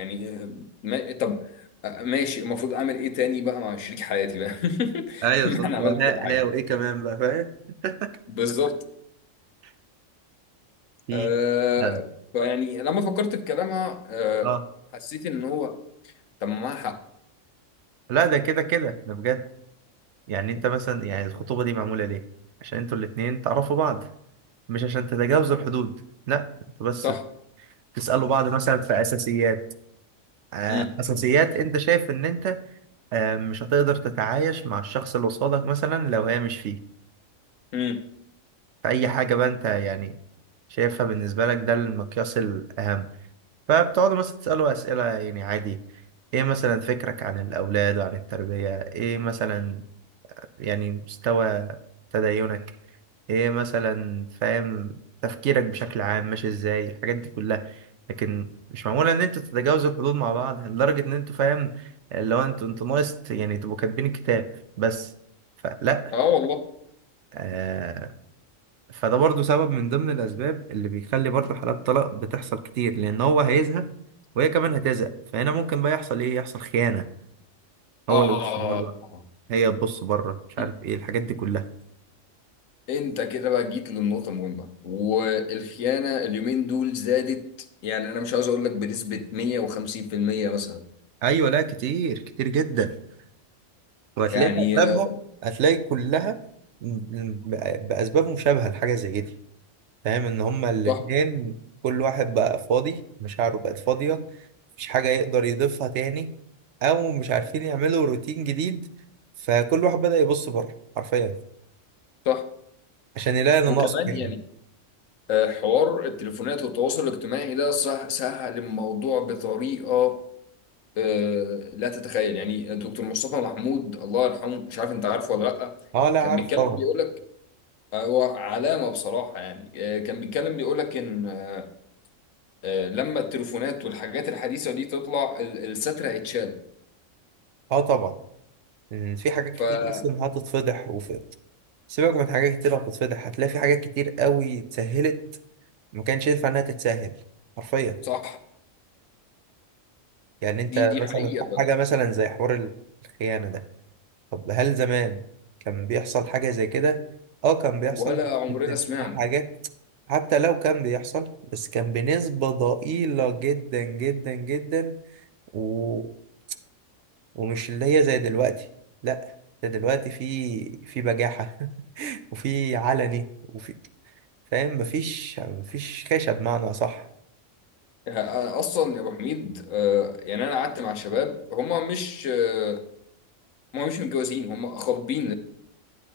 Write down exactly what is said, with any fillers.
يعني ما... طب ماشي، المفروض اعمل ايه تاني بقى مع شريك حياتي بقى؟ ايوه بالظبط، انا عملت كل لا لا، حاجه. وايه كمان بقى فاهم. بالظبط. في اه أه يعني لما فكرت في كلامها أه آه. حسيت ان هو، طب ما معاها حق. لا ده كده كده ده بجد. يعني انت مثلا يعني الخطوبه دي معموله ليه؟ عشان انتوا الاتنين تعرفوا بعض، مش عشان تتجاوزوا الحدود، لا انتوا بس صح. تسالوا بعض مثلا في اساسيات. آه، امم. اساسيات انت شايف ان انت آه، مش هتقدر تتعايش مع الشخص اللي قصادك مثلا لو هي مش فيه. امم. فأي حاجة بقى أنت يعني شايفها بالنسبة لك ده المقياس الأهم. فبتقعدوا مثلا تسألوا أسئلة يعني عادي. إيه مثلا فكرك عن الأولاد وعن التربية؟ إيه مثلا يعني مستوى تدينك؟ إيه مثلا فاهم تفكيرك بشكل عام ماشي إزاي؟ الحاجات دي كلها. لكن مش معمولة إن أنتوا تتجاوزوا الحدود مع بعض لدرجة إن أنتوا فاهم اللي هو أنتوا أنتوا ناقص ت- يعني تبقوا كاتبين الكتاب بس. فلا. اه والله. آه، فده برضو سبب من ضمن الأسباب اللي بيخلي برضو حالات طلاق بتحصل كتير، لأن هو هيزهق وهي كمان هتزهق. فهنا ممكن بقى يحصل إيه؟ يحصل خيانة. هو يبص بره، اه هي تبص بره، مش عارف إيه الحاجات دي كلها. انت كده بقى جيت للنقطة المهمة، والخيانة اليومين دول زادت، يعني انا مش عاوز اقول لك بنسبة مية وخمسين في المية مثلا. أيوة لا كتير كتير جدا. وهتلاقي يعني أسبابهم هتلاقي كلها م- ب- بأسباب مشابهة لحاجة زي دي. فاهم إن هما صح. الاتنين كل واحد بقى فاضي، مشاعره بقت فاضية، مفيش حاجة يقدر يضيفها تاني، أو مش عارفين يعملوا روتين جديد. فكل واحد بدأ يبص بره حرفيا صح. عشان يلاقي اللي ناقصه وكمان هنا. يعني آه، حوار التليفونات والتواصل الاجتماعي ده صح سهل الموضوع بطريقة آه، لا تتخيل. يعني دكتور مصطفى محمود الله يرحمه، مش عارف انت عارفه ولا لا، اه لا كان عارف بيتكلم طبعا. بيقول لك آه، هو علامة بصراحة. يعني آه، كان بيتكلم بيقول لك ان آه، لما التليفونات والحاجات الحديثة دي تطلع ال- الستر هيتشال. اه طبعا. إن في حاجات ف كتير اصلا هتتفضح وفي سيبك من حاجات كتير هتتفضح، هتلاقي في حاجات كتير قوي اتسهلت ما كانش ينفع انها تتسهل حرفيا. صح. يعني دي انت دي مثلا حقيقة حاجه بقى. مثلا زي حوار الخيانه ده، طب هل زمان كان بيحصل حاجة زي كده؟ اه كان بيحصل، بس ولا عمرنا كانت سمعنا. حاجات. حتى لو كان بيحصل بس كان بنسبة ضئيلة جدا جدا جدا. و... ومش اللي هي زي دلوقتي. لا ده دلوقتي في في بجاحة وفي علني وفي فاهم، مفيش مفيش خشب بمعنى صح. أنا أصلا يا أبو حميد آه، يعني أنا قعدت مع شباب هم مش آه، هم مش متجوزين، هم خاطبين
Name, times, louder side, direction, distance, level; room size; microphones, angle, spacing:
voice 1, 0.0-1.4 1.8-6.4 8.3-8.8 11.1-14.5 15.0-15.8 16.4-17.0 27.0-27.2 30.7-30.9 37.7-38.0 66.1-66.6 78.1-78.9 79.1-79.2 80.6-80.7 82.9-87.4 87.8-90.9 94.3-95.1 100.9-101.0 112.3-112.5 113.7-114.4 115.3-120.2 121.0-125.8 126.2-127.1 127.9-131.7 132.6-136.6 139.6-140.0 148.1-148.4 150.6-151.6 157.9-159.2 178.1-182.8 183.7-185.3, left 7 dB, 80° left, 1.2 m, -27 dB
voice 2, 5.2-7.5 7.8-8.1 11.1-11.3 11.8-12.0 14.4-14.6 18.1-19.4 20.3-22.2 22.6-24.0 24.7-25.9 26.3-26.5 26.8-27.0 27.9-29.6 30.5-32.6 33.1-36.8 38.8-40.2 40.7-43.1 43.7-45.8 46.3-49.8 50.6-51.8 52.1-52.6 53.3-54.9 55.2-57.7 58.1-58.5 58.7-64.5 64.8-65.1 65.6-66.1 67.3-68.1 68.9-73.9 74.4-77.1 78.1-78.9 79.5-81.7 91.2-93.0 94.2-95.1 95.4-96.4 96.8-99.3 100.0-101.5 101.8-104.2 104.8-106.3 106.8-108.9 109.4-111.4 113.2-113.9 125.9-126.8 137.7-138.1 138.9-139.6 140.0-141.2 141.9-145.2 145.9-147.1 147.6-148.0 150.4-152.7 153.2-153.6 154.3-155.2 155.7-157.0 157.4-158.2 158.7-159.5 160.1-165.0 165.5-166.1 167.4-168.7 169.0-169.2 169.6-171.7 172.0-173.2 173.5-173.7 174.5-177.1, right 7 dB, 65° right, 0.8 m, -25 dB
11.0 x 10.0 x 2.9 m
omnidirectional pair, 1.3 m